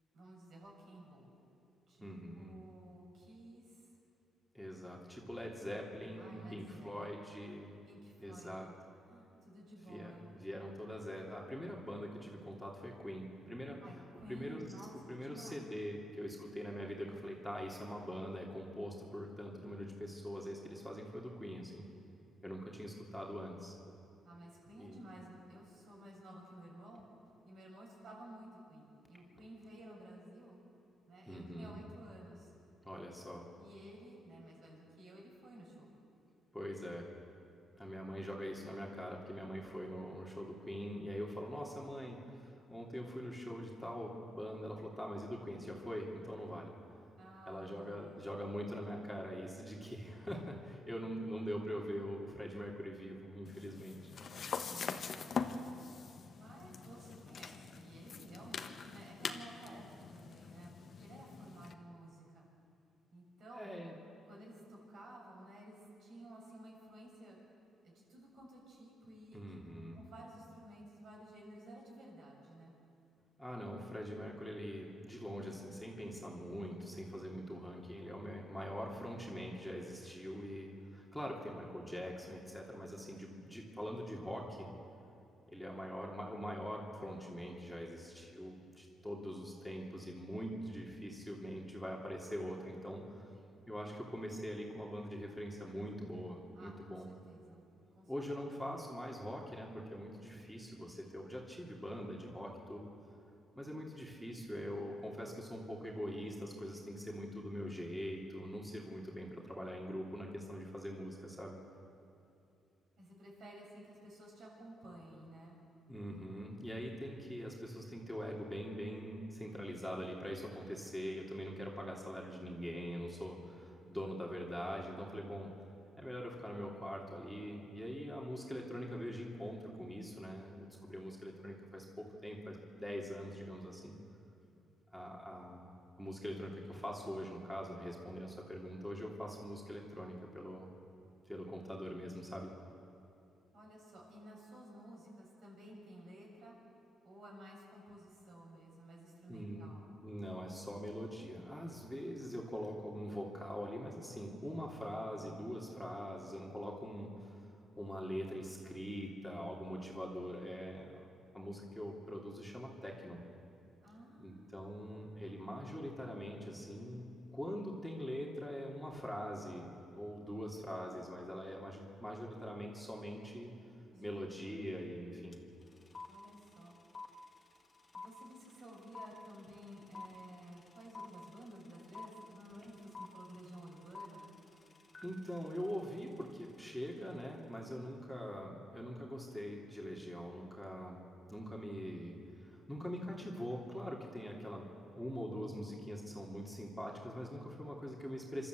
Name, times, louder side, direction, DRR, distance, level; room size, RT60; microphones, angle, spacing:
voice 1, 0.1-1.3 1.9-2.1 2.4-3.9 6.2-7.1 7.9-8.7 9.1-10.4 13.8-15.7 24.2-27.1 27.5-30.6 31.1-32.5 33.6-35.9 47.2-48.3 54.2-55.3 56.3-62.5 63.1-63.7 64.3-67.4 67.8-69.6 69.9-72.7 96.5-97.6 97.9-98.1 98.4-98.7 113.0-115.6 143.5-146.6 147.0-149.8 163.8-165.5 173.9-174.1 176.1-176.8 177.9-184.3, right 1 dB, 65° right, -2 dB, 7.0 m, -54 dB
voice 2, 2.0-2.6 4.5-7.8 8.2-8.7 9.9-13.8 14.3-14.6 15.1-21.9 22.4-23.7 24.7-25.0 31.3-31.8 32.8-33.4 36.5-37.1 37.8-42.2 42.7-46.7 47.5-54.0 63.5-63.9 69.3-70.0 73.4-84.7 85.5-93.3 93.7-97.1 98.1-102.9 103.5-111.6 115.9-125.5 126.0-133.9 134.9-135.7 136.0-140.7 141.3-142.5 149.3-149.8 150.0-157.4 157.8-163.2 164.2-173.5 174.0-175.4 185.0-191.0 191.3-194.6 194.9-198.5, equal, ahead, -2 dB, 3.1 m, -43 dB
sound 1, 53.4-61.7, left 5 dB, 55° left, 1.3 m, -43 dB
sound 2, 175.3-175.4 175.6-186.8, left 3 dB, 35° left, 2.0 m, -51 dB
27.0 x 13.0 x 8.4 m, 2.6 s
cardioid pair, 90°, 0 cm